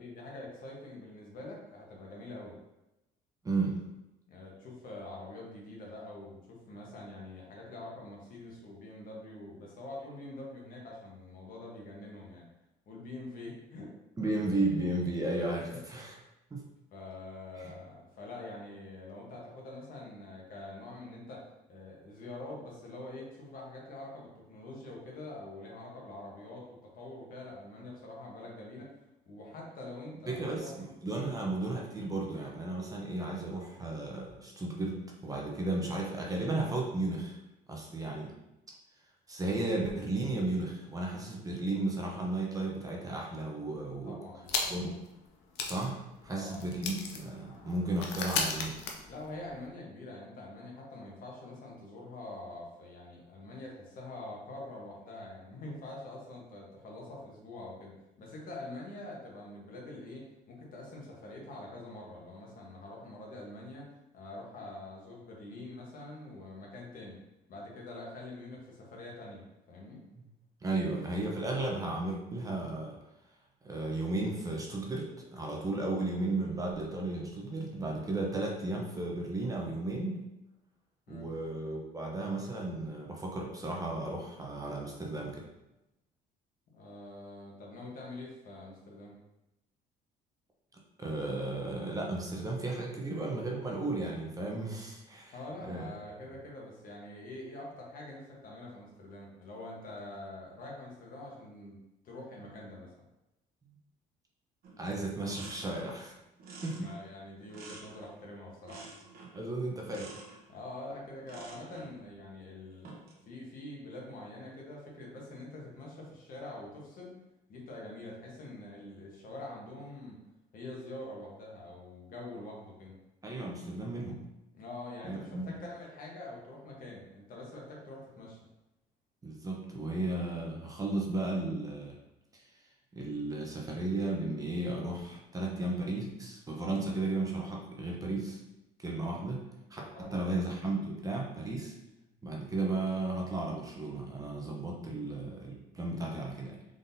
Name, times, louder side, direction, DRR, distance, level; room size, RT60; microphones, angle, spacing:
voice 1, 0.0-2.6 4.3-12.4 12.9-13.9 15.5-15.8 16.9-21.4 21.7-28.9 29.3-30.9 31.2-31.3 44.0-44.9 46.3-46.7 49.1-63.9 64.1-67.2 67.5-70.0 81.1-81.3 86.7-89.1 95.3-101.8 102.0-102.9 106.8-108.9 110.5-117.1 117.5-120.2 120.5-122.9 124.5-128.4 139.7-140.2, left 2 dB, 55° left, -2 dB, 1.1 m, -45 dB
voice 2, 3.4-3.8 14.2-16.1 16.5-16.6 17.6-17.7 30.3-37.4 37.7-38.3 39.3-44.2 44.7-44.9 45.6-48.8 70.2-70.3 70.6-73.0 73.6-80.2 81.1-85.4 91.0-95.3 95.6-95.9 104.8-106.1 106.6-106.9 109.3-110.1 123.2-124.3 125.0-125.6 129.2-132.0 132.3-132.4 132.9-138.4 138.8-139.4 139.7-141.7 142.2-146.6, right 2 dB, 20° right, -2 dB, 0.7 m, -34 dB
sound 1, 44.4-45.0 45.2-45.3 45.5-49.7, left 4 dB, 90° left, 0.6 m, -36 dB
sound 2, 104.6-104.8 105.1-106.0 106.4-108.2 108.6-109.4 109.9-110.4 111.2-111.9 112.7-113.2, right 3 dB, 60° right, 1.0 m, -49 dB
3.8 x 3.7 x 2.7 m, 0.93 s
cardioid pair, 110°, 17 cm